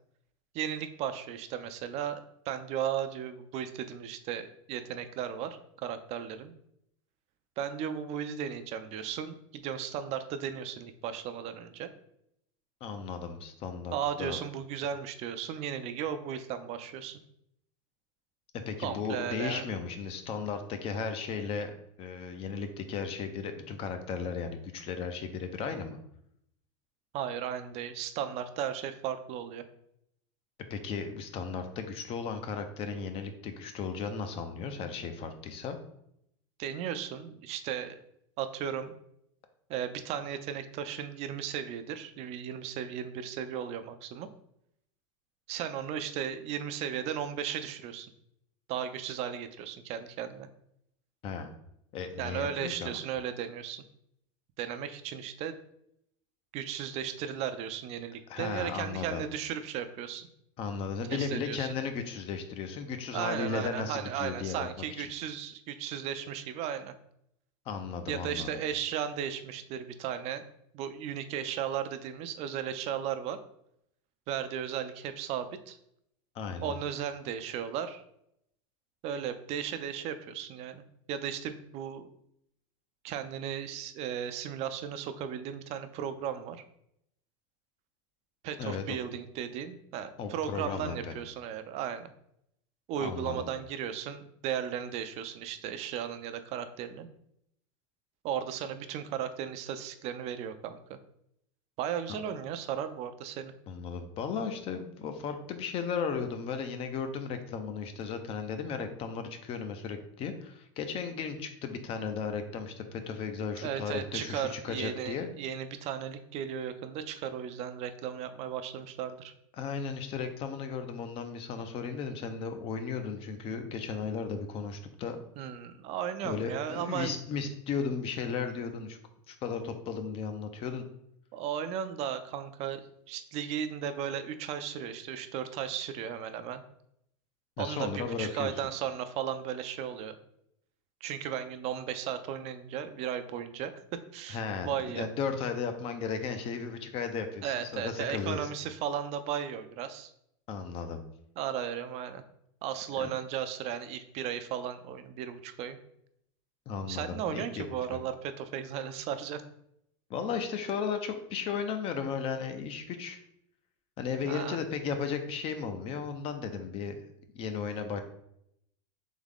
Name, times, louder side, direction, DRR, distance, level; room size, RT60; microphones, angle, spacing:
voice 1, 0.5-6.5 7.6-11.9 13.9-17.2 18.8-19.6 27.1-29.6 36.6-38.0 38.4-38.9 39.7-44.3 45.5-48.1 48.7-50.5 52.2-53.8 54.6-55.6 56.5-60.3 61.1-61.7 63.1-66.9 68.1-70.4 70.7-73.4 74.3-75.8 76.6-78.0 79.0-80.8 81.1-82.1 83.0-86.6 88.4-92.1 92.9-97.1 98.2-101.0 101.8-103.5 113.6-119.3 125.4-127.2 131.3-136.6 137.6-140.2 141.0-143.8 144.1-145.0 147.4-150.1 151.4-152.2 152.6-155.8 156.9-159.4 164.2-164.6, right 9 dB, 45° right, 10 dB, 0.4 m, -35 dB
voice 2, 12.8-14.4 18.7-21.7 22.0-26.0 30.7-35.8 51.2-51.5 51.9-53.0 58.3-59.2 60.6-64.7 65.0-65.1 67.7-68.5 76.3-76.8 88.6-89.0 90.2-91.1 93.0-93.5 102.1-102.2 103.7-115.3 119.6-125.2 126.2-129.0 129.3-130.9 137.6-138.6 144.3-148.5 150.5-151.0 153.0-153.1 156.7-158.0 160.1-163.2 164.0-167.0 167.3-168.0, left 6 dB, 35° left, 8 dB, 0.6 m, -35 dB
3.7 x 3.6 x 3.5 m, 0.74 s
supercardioid pair, 130°, 16 cm